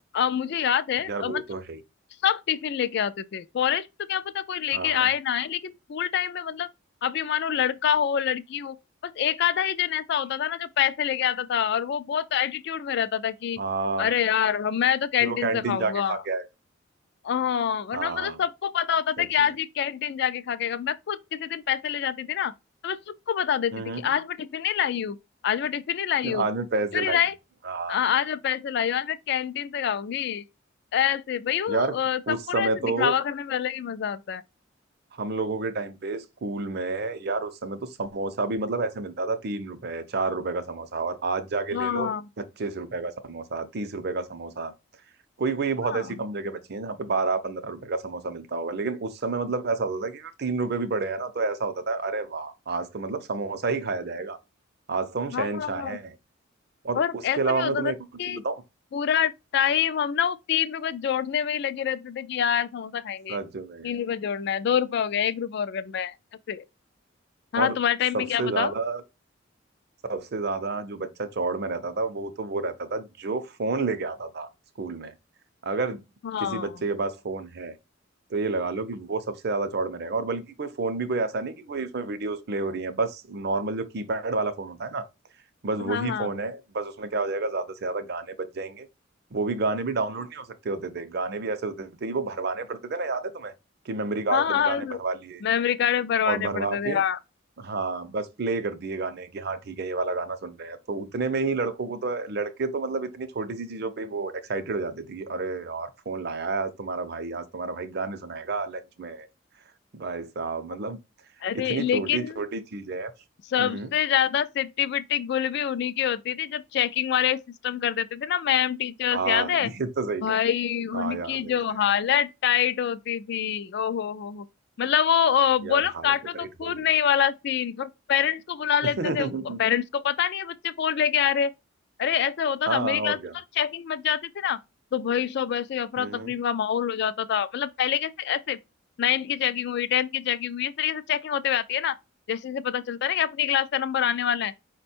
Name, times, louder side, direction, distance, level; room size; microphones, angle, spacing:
voice 1, 0.1-1.4 2.2-6.7 7.0-8.8 9.0-13.6 14.0-16.2 17.2-22.5 22.8-25.2 25.4-26.5 26.9-27.3 27.9-30.4 30.9-34.4 41.7-42.3 45.8-46.2 55.3-56.0 56.9-57.9 58.2-58.4 58.9-63.4 63.8-66.1 66.5-66.6 67.5-68.7 76.2-76.7 85.9-86.3 94.3-95.0 95.4-97.2 111.4-112.4 113.5-117.4 117.6-119.7 120.2-124.4 124.8-129.3 129.6-131.5 132.0-133.2 133.6-134.6 134.9-138.6 139.0-142.0 142.3-144.5, left 9 dB, 60° left, 0.3 m, -26 dB
voice 2, 1.1-1.8 4.7-5.1 13.6-14.1 15.2-16.4 17.9-18.4 19.2-19.5 23.7-24.2 26.2-27.2 27.6-28.0 31.7-31.9 32.3-33.1 35.1-42.1 42.4-44.7 45.4-54.4 54.9-56.1 56.8-57.0 57.4-58.0 58.2-58.6 63.3-64.0 67.5-67.8 68.1-69.0 70.1-74.5 74.8-75.1 75.6-76.0 76.4-77.7 78.3-85.0 85.6-88.9 89.3-93.5 93.9-95.4 96.3-97.0 97.6-109.3 109.9-111.0 111.5-113.1 113.6-113.9 119.1-120.2 120.9-121.5 125.6-126.9 129.0-129.6 132.7-133.3 136.0-136.3, right 3 dB, 55° right, 0.6 m, -30 dB
5.1 x 2.2 x 4.2 m
head